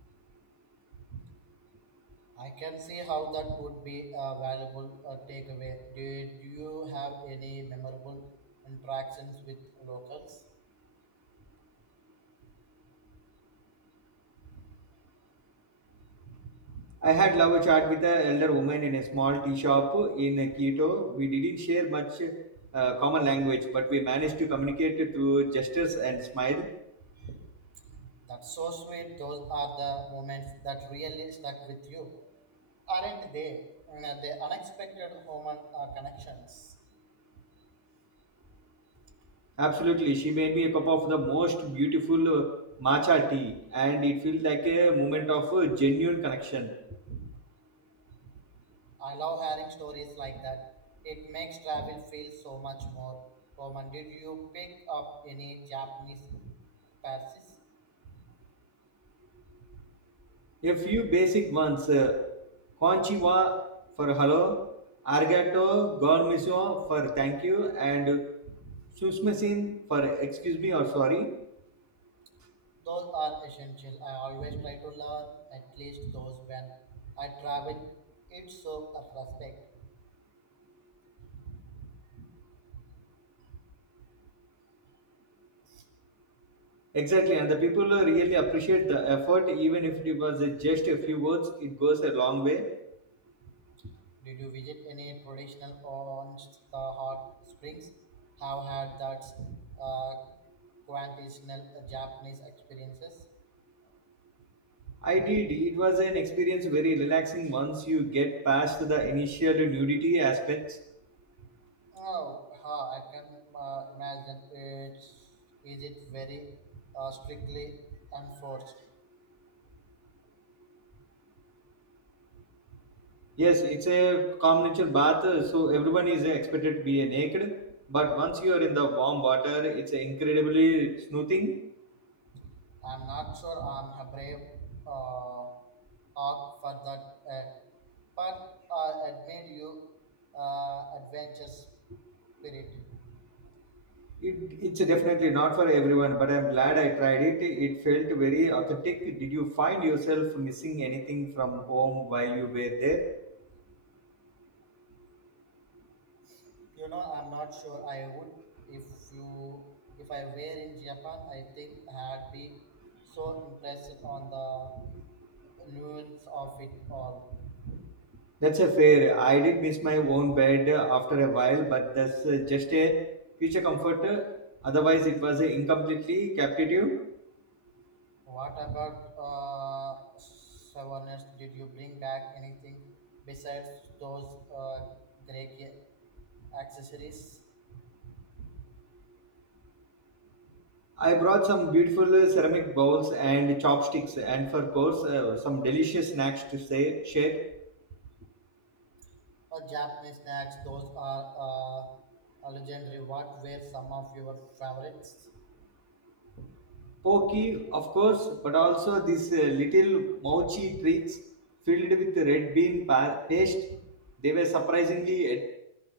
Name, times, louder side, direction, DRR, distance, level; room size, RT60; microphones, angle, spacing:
voice 1, 2.4-8.2 8.6-10.4 14.5-14.6 16.3-16.8 27.2-27.4 27.9-32.3 32.9-36.7 47.1-47.3 48.2-48.3 49.0-50.6 51.0-53.2 53.6-56.5 57.0-57.5 58.1-58.2 68.5-68.8 72.8-76.7 77.2-77.8 78.3-79.5 81.2-81.9 82.2-82.3 82.7-82.8 83.5-83.6 85.7-85.8 94.2-96.5 96.7-97.2 97.6-97.9 98.4-100.2 100.9-103.2 111.9-115.3 115.6-116.5 116.9-117.7 118.1-118.8 132.8-135.5 136.2-137.5 138.1-138.4 138.7-139.8 140.3-141.6 142.4-142.8 156.3-156.4 156.7-158.3 158.7-159.7 160.0-162.5 163.1-165.0 165.6-167.8 178.3-182.8 183.2-183.7 184.0-184.9 185.2-185.7 186.4-187.4 188.0-188.5 199.5-201.9 202.4-205.3 206.3-206.5 206.7-206.9 210.7-210.8, right 4 dB, 45° right, 3 dB, 4.4 m, -38 dB
voice 2, 17.0-22.3 22.7-26.7 39.6-42.5 42.8-46.7 60.6-62.2 62.8-63.6 64.0-64.6 65.0-68.2 69.0-71.3 86.9-92.6 105.0-110.8 123.4-127.5 127.9-131.5 144.2-153.0 168.4-173.0 173.4-174.3 174.6-177.0 191.0-197.4 207.0-211.2 211.7-213.6 214.2-215.4, right 2 dB, 15° right, 2 dB, 0.6 m, -25 dB
26.5 x 15.0 x 7.2 m, 0.78 s
omnidirectional pair, 4.9 m